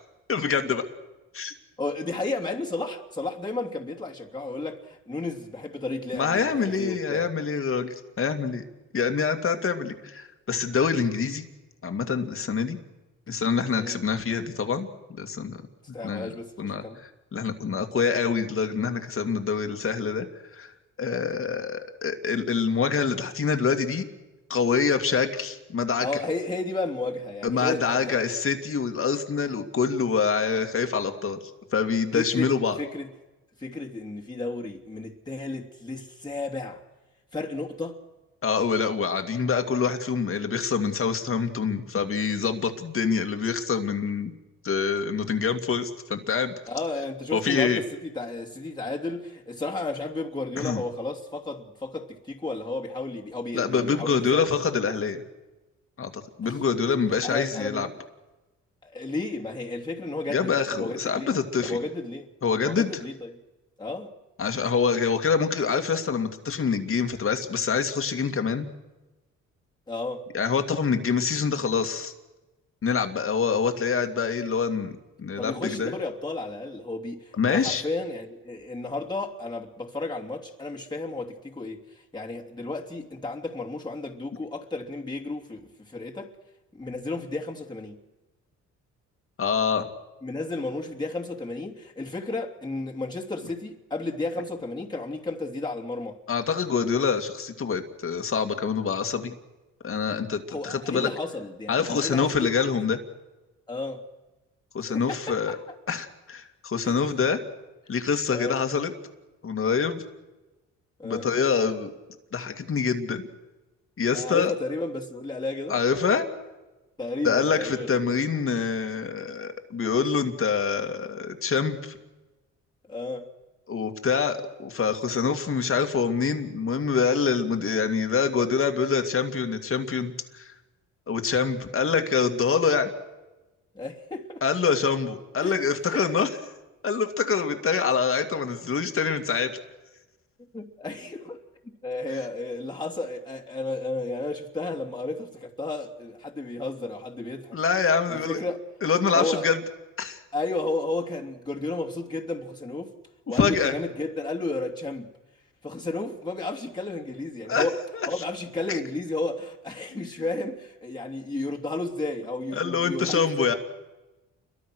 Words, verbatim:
بجد بقى. اه دي حقيقه، مع ان صلاح صلاح دايما كان بيطلع يشجعه ويقول لك نونيز بحب طريقه ما لعبه ومش هيعمل عارف ايه ايه وبتاع. هيعمل ايه الراجل، هيعمل ايه يعني، انت هتعمل ايه؟ بس الدوري الانجليزي عامة السنة دي، السنة اللي احنا مم. كسبناها فيها دي طبعا، ده السنة ما اللي تستحملهاش، احنا بس مش كنا كمل. اللي احنا كنا اقوياء قوي لدرجة ان احنا كسبنا الدوري السهل ده. آه، ال- المواجهة اللي تحتينا دلوقتي دي قوية بشكل اه، مدعكة. هي هي دي بقى المواجهه، يعني هي مدعكة، يعني السيتي والارسنال وكله بقى خايف على الابطال، فبيدشملوا فكره بعض. فكره فكره ان في دوري من الثالث للسابع فرق نقطه. اه ولا وقاعدين بقى كل واحد فيهم، اللي بيخسر من ساوثهامبتون فبيظبط الدنيا، اللي بيخسر من آه، نوتنجهام فورست، فانت قاعد اه يعني انت هو شفت في النهارده السيتي ايه؟ تع... السيتي تعادل. الصراحه انا مش عارف بيب جوارديولا هو خلاص فقد فقد تكتيكه، ولا هو بيحاول يبي... هو لا، بي... ب- بي- بيب بيحاول جوارديولا يكسب. فقد الاهليه. اعتقد بيب جوارديولا مبقاش عايز انا انا يلعب. ليه؟ ما هي الفكره ان هو جاب جدد. طب هو اخره جدد ساعات ليه؟ طب هو بتطفي. جدد ليه؟ هو هو جدد. جدد ليه طيب؟ اه. عشان هو هو كده ممكن، عارف يا اسطى، لما تطفي من الجيم فتبقى عايز، بس عايز تخش جيم كمان. اه. يعني هو اتطفى من الجيم السيزون ده خلاص، نلعب بقى. هو هو تلاقيه قاعد بقى ايه اللي هو ن- طب نلبك يخش دوري ده. ابطال على الاقل. هو بي هو ماشي. حرفيا يعني النهارده انا بتفرج على الماتش، انا مش فاهم هو تكتيكه ايه. يعني دلوقتي انت عندك مرموش وعندك دوكو، اكتر اتنين بيجروا في, في فرقتك، منزلهم في الدقيقه خمسة وثمانين. اه منزل مرموش في الدقيقه خمسة وثمانين. الفكره ان مانشستر سيتي قبل الدقيقه خمسة وثمانين كانوا عاملين كام تسديده على المرمى. اعتقد جوارديولا شخصيته بقت صعبة كمان وبقى عصبي. انا انت أنت هو خدت ايه اللي بالك؟ حصل يعني؟ عارف طب بعيد عن خوسانوف اللي فكره جالهم ده؟ التسديد. اه. خوسانوف خوسانوف ده ليه قصة كده اه. حصلت من قريب اه. بطريقة ضحكتني جدا يا انا عارفها اسطى. تقريبا، بس قول لي عليها كده. عارفها؟ ده تقريبا قال لك في تقريبا. التمرين، آه، بيقول له انت تشامب اه. وبتاع، فخوسانوف مش عارف هو منين. المهم قال للمد... يعني ده جوارديولا بيقول له تشامبيون تشامبيون وتشامب، قال لك ردها له يعني. قال له يا شامبو، قال لك افتكر انه قال له افتكر بيتريق على قرعته، ما نزلوش تاني من ساعتها. ايوه. هي اللي حصل، انا انا يعني انا شفتها لما قريتها افتكرتها حد بيهزر او حد بيضحك. لا يا عم، ده بيقول لك الفكره الواد ما لعبش هو، بجد. ايوه، هو هو كان جوارديولا مبسوط جدا بخوسانوف، وقال له انت وفجأة جامد جدا، قال له يا تشامب. فخوسانوف ما بيعرفش يتكلم انجليزي، يعني هو هو ما بيعرفش يتكلم انجليزي. هو مش فاهم يعني يردها له ازاي او ي- قال له انت يقولها له شامبو ازاي. يعني.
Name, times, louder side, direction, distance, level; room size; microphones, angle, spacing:
voice 1, 0.3-0.8 1.3-1.5 6.1-8.6 8.9-11.4 11.8-12.8 13.3-14.9 15.2-15.6 16.0-16.3 16.6-16.8 17.3-20.3 20.5-20.7 21.0-24.1 24.5-26.1 27.4-31.4 31.7-32.8 38.4-44.3 44.6-46.5 47.3-47.8 50.6-50.8 53.5-55.2 56.0-57.9 60.3-61.8 62.4-62.9 64.4-68.7 70.3-72.1 72.8-74.9 75.2-75.9 77.4-77.8 89.4-89.9 96.3-99.3 99.8-101.1 101.7-103.0 104.7-105.6 105.9-107.4 107.9-108.9 109.4-110.0 111.0-111.9 112.3-113.2 114.0-114.5 115.7-116.3 117.2-122.0 123.7-130.5 131.1-132.9 134.4-136.3 136.8-139.6 147.5-148.4 148.8-149.6 150.0-150.2 153.3-153.7 157.4-157.7 157.9-158.1 158.7-158.8 159.9-160.0 162.5-163.5, left 6 dB, 45° left, 2.6 m, -25 dB
voice 2, 1.8-7.3 13.7-14.0 15.9-17.0 21.1-21.3 26.0-28.2 32.1-32.5 32.8-33.1 33.6-36.8 37.3-38.0 46.7-54.5 56.4-56.6 57.2-58.0 58.8-61.4 61.6-62.3 62.6-63.4 63.8-64.1 69.9-70.3 75.4-86.3 86.7-88.0 90.2-96.2 100.5-102.5 103.7-104.0 104.9-105.6 106.8-107.0 108.3-108.6 111.0-111.3 114.1-115.8 117.0-118.0 122.9-123.3 133.7-134.4 135.4-135.6 135.8-136.3 140.5-147.6 148.1-148.6 149.1-149.5 150.3-153.0 153.3-155.1 155.6-163.5, left 2 dB, 15° left, 2.9 m, -33 dB
29.0 x 23.0 x 6.4 m
cardioid pair, 90°, 30 cm